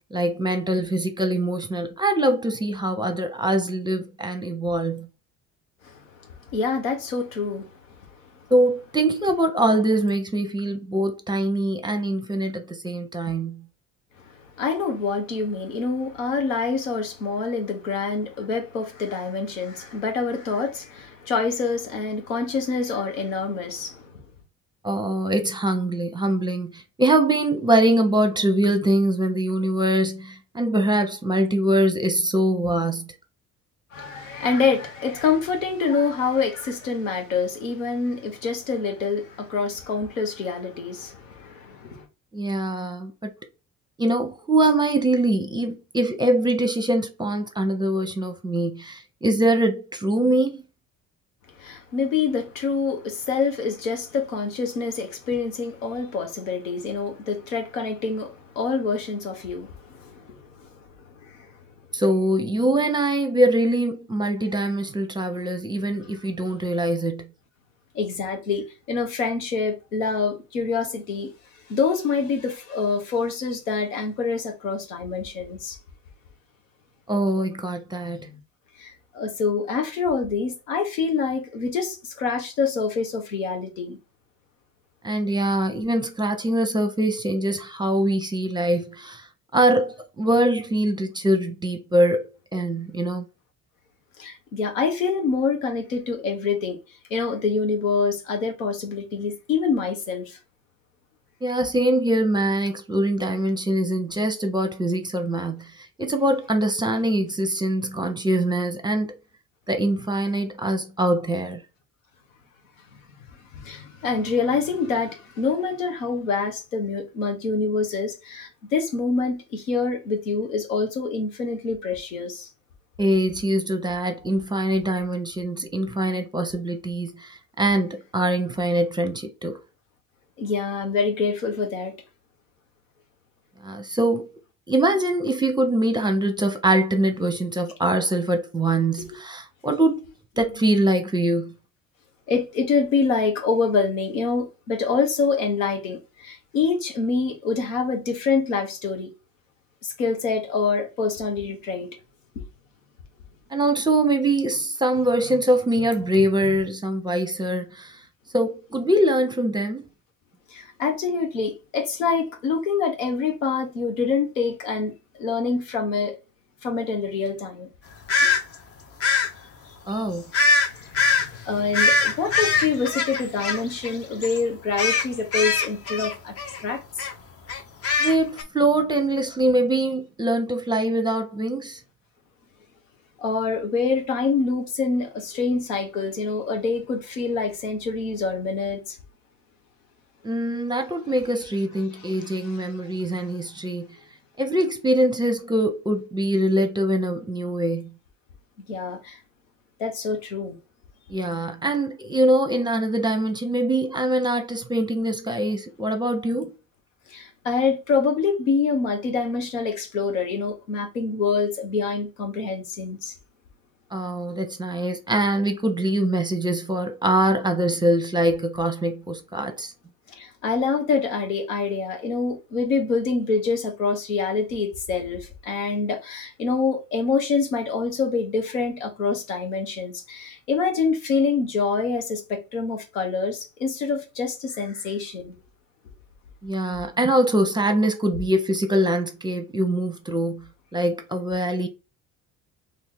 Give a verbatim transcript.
like mental, physical, emotional. I'd love to see how other us live and evolve. Yeah, that's so true. So, thinking about all this makes me feel both tiny and infinite at the same time. I know what you mean. You know, our lives are small in the grand web of the dimensions, but our thoughts, choices, and consciousness are enormous. Oh, it's humbling. humbling. We have been worrying about trivial things when the universe and perhaps multiverse is so vast. And yet, it's comforting to know how existence matters, even if just a little, across countless realities. Yeah, but you know, who am I really? If, if every decision spawns another version of me, is there a true me? Maybe the true self is just the consciousness experiencing all possibilities, you know, the thread connecting all versions of you. So, you and I, we're really multidimensional travelers, even if we don't realize it. Exactly. You know, friendship, love, curiosity, those might be the f- uh, forces that anchor us across dimensions. Oh, I got that. Uh, so, after all this, I feel like we just scratched the surface of reality. And yeah, even scratching the surface changes how we see life. Our world feels richer, deeper, and you know, Yeah, I feel more connected to everything, you know, the universe, other possibilities, even myself. yeah, same here, man. Exploring dimension isn't just about physics or math. It's about understanding existence, consciousness, and the infinite us out there. And realizing that no matter how vast the mu- mud universe is, this moment here with you is also infinitely precious. It's used to that infinite dimensions, infinite possibilities, and our infinite friendship too. Yeah, I'm very grateful for that. Yeah, so imagine if we could meet hundreds of alternate versions of ourselves at once. What would that feel like for you? It, it would be like overwhelming, you know, but also enlightening. Each me would have a different life story, skill set, or personality trait. And also, maybe some versions of me are braver, some wiser. So, could we learn from them? Absolutely. It's like looking at every path you didn't take and learning from it from it in the real time. Oh, And what if we visited a dimension where gravity repels instead of attracts? we'd float endlessly, maybe learn to fly without wings. Or where time loops in strange cycles? You know, a day could feel like centuries or minutes. Mm, that would make us rethink aging, memories, and history. Every experience could, would be relative in a new way. Yeah, that's so true. Yeah, and you know, in another dimension, maybe I'm an artist painting the skies. What about you? I'd probably be a multidimensional explorer, you know, mapping worlds beyond comprehensions. Oh, that's nice. And we could leave messages for our other selves like uh, cosmic postcards. I love that ide- idea. You know, we'll be building bridges across reality itself, and you know, emotions might also be different across dimensions. Imagine feeling joy as a spectrum of colors instead of just a sensation. Yeah, and also sadness could be a physical landscape you move through, like a valley.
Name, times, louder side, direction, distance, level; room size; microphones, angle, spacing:
voice 1, 0.1-5.1 8.5-13.7 24.8-33.1 42.3-43.3 44.0-50.6 61.9-67.3 77.1-78.3 85.0-89.3 89.5-93.3 101.4-109.1 109.7-111.6 123.0-129.6 133.6-134.3 134.7-140.0 140.4-141.5 153.5-158.0 158.3-159.8 169.9-170.2 178.0-181.8 190.2-194.0 194.4-197.9 201.1-206.5 213.9-219.7 236.4-241.7, right 1 dB, 10° right, 0.7 m, -23 dB
voice 2, 6.5-7.7 14.6-24.1 33.9-42.0 51.6-60.4 61.2-61.4 67.9-71.3 71.7-75.8 78.0-78.4 78.8-84.0 94.2-96.8 97.1-100.4 113.5-122.5 130.4-131.9 142.3-149.1 149.8-151.9 152.4-152.5 160.5-166.2 166.6-167.7 168.2-168.3 170.8-176.3 176.6-176.8 183.2-189.0 191.9-192.7 198.7-199.2 199.8-200.6 207.1-213.1 220.2-235.3, left 5 dB, 90° left, 0.7 m, -26 dB
sound 1, 168.1-168.4 169.0-169.3 170.3-170.7 170.9-171.3 171.7-174.0 174.2-174.4 174.8-176.6 177.0-177.1 177.5-178.4, left 4 dB, 40° left, 0.7 m, -21 dB
2.7 x 2.5 x 3.5 m
hypercardioid pair, 55°, 38 cm